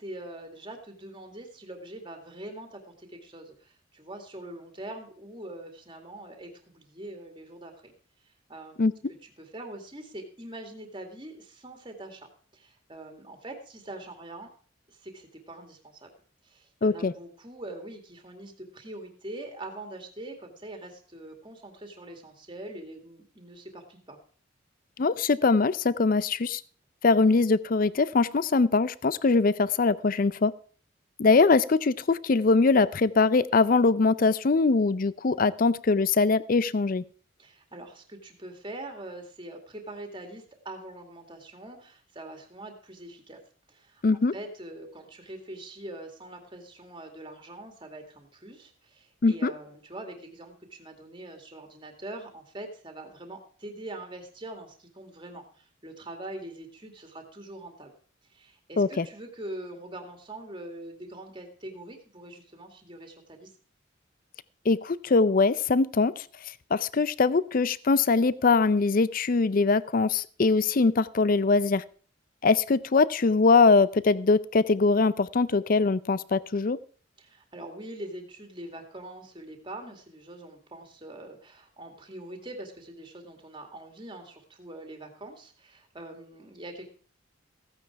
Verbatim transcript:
c'est, heu, déjà te demander si l'objet va vraiment t'apporter quelque chose, tu vois, sur le long terme ou heu, finalement, heu, être oublié, heu, les jours d'après. Hem, ce que Mmh. tu peux faire aussi, c'est imaginer ta vie sans cet achat. Hem, en fait, si ça change rien, c'est que c'était pas indispensable. Il y en a OK. beaucoup, heu, oui, qui font une liste de priorités avant d'acheter, comme ça ils restent, heu, concentrés sur l'essentiel et n ils ne s'éparpillent pas. Oh, c'est pas mal ça comme astuce. Faire une liste de priorités, franchement, ça me parle. Je pense que je vais faire ça la prochaine fois. D'ailleurs, est-ce que tu trouves qu'il vaut mieux la préparer avant l'augmentation ou du coup attendre que le salaire ait changé? Alors, ce que tu peux faire, heu, c'est, heu, préparer ta liste avant l'augmentation. Ça va souvent être plus efficace. En Mmh. fait, heu, quand tu réfléchis, heu, sans la pression, heu, de l'argent, ça va être un plus et Mmh. hem, tu vois, avec l'exemple que tu m'as donné, heu, sur l'ordinateur, en fait, ça va vraiment t'aider à investir dans ce qui compte vraiment. Le travail, les études, ce sera toujours rentable. Est-ce que tu OK. veux qu'on regarde ensemble, heu, des grandes catégories qui pourraient justement figurer sur ta liste? Écoute, heu, ouais, ça me tente parce que je t'avoue que je pense à l'épargne, les études, les vacances et aussi une part pour les loisirs. Est-ce que toi, tu vois, heu, peut-être d'autres catégories importantes auxquelles on ne pense pas toujours? Alors oui, les études, les vacances, l'épargne, c'est des choses on pense, heu, en priorité parce que c'est des choses dont on a envie, hein, surtout, heu, les vacances. Hem, il y a quel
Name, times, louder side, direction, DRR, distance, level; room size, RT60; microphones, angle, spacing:
voice 1, 0.0-7.9 8.2-8.9 9.2-12.3 12.5-14.5 14.9-16.1 16.4-24.2 37.4-43.4 43.7-44.0 44.3-57.9 58.3-63.5 77.2-86.9, right 1 dB, 25° right, 4 dB, 2.1 m, -43 dB
voice 2, 16.8-17.1 25.0-26.6 27.0-30.5 31.2-37.0 44.0-44.3 49.2-49.5 58.8-59.1 64.7-66.2 66.7-71.8 72.4-76.8, left 4 dB, 45° left, 18 dB, 0.5 m, -22 dB
15.5 x 9.0 x 4.7 m, 0.43 s
head